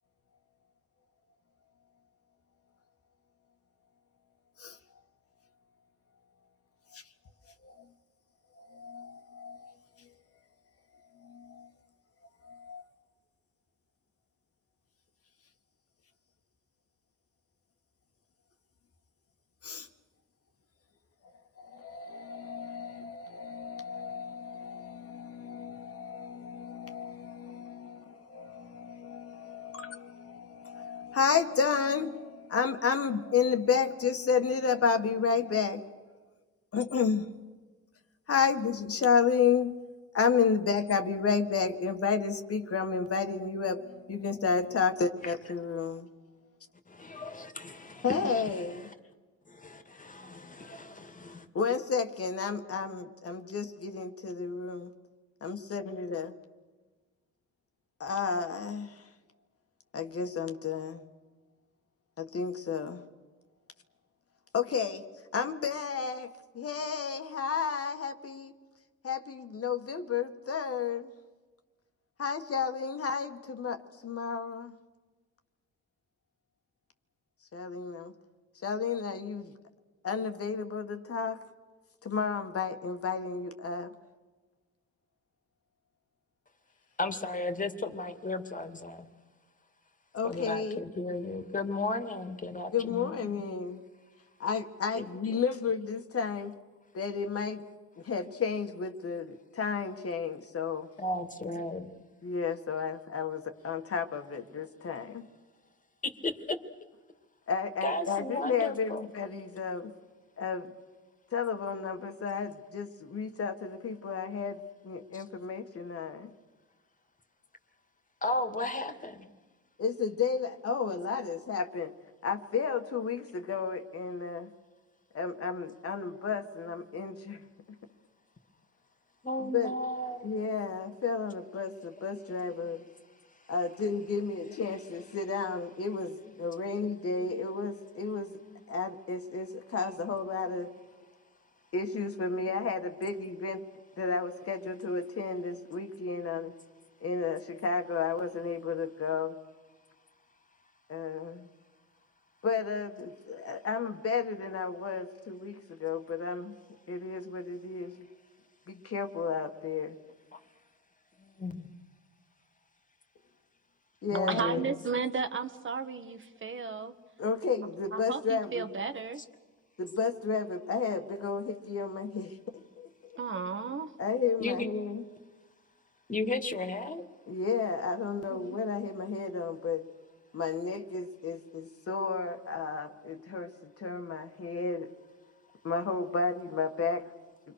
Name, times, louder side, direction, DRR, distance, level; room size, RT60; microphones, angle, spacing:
voice 1, 8.6-9.7 11.2-11.7 12.4-12.8 19.6-19.9 21.6-35.8 36.7-37.3 38.3-39.7 40.1-46.1 48.0-48.9 51.5-54.9 55.4-56.4 58.0-59.1 59.9-61.0 62.2-63.0 64.5-65.1 65.3-68.5 69.0-71.1 72.2-74.8 77.5-78.1 78.6-79.5 80.0-81.4 82.0-83.9 90.1-90.8 92.7-93.8 94.4-96.6 96.9-97.6 98.0-100.9 102.2-105.3 107.5-109.9 110.4-110.7 111.3-116.3 119.8-121.9 122.2-124.5 125.1-127.4 129.4-129.7 130.2-132.8 133.5-138.4 138.7-140.7 141.7-143.7 144.0-146.5 147.0-149.4 150.9-151.5 152.4-156.5 156.9-158.0 158.7-160.0 164.0-164.6 167.2-168.6 169.8-172.4 172.8-173.2 174.0-175.0 177.3-179.8 180.3-184.9 185.6-187.1, left 6 dB, 50° left, 7 dB, 1.8 m, -32 dB
voice 2, 46.9-48.9 49.5-51.5 87.0-89.1 90.2-93.4 94.9-95.4 101.0-101.9 106.0-106.6 107.8-109.0 115.1-115.2 118.2-119.3 127.4-127.5 129.2-130.3 132.7-132.9 134.2-134.7 136.2-136.3 137.1-137.5 138.4-138.6 160.3-160.4 161.2-161.7 164.1-164.7 166.3-166.4 174.4-174.7 176.1-177.0, left 2 dB, 25° left, 8 dB, 2.3 m, -35 dB
voice 3, 164.3-166.9 167.9-169.2 173.2-173.9 178.3-178.6, right 5 dB, 40° right, 9 dB, 1.5 m, -34 dB
28.5 x 23.0 x 6.6 m, 1.3 s
cardioid pair, 90°, 30 cm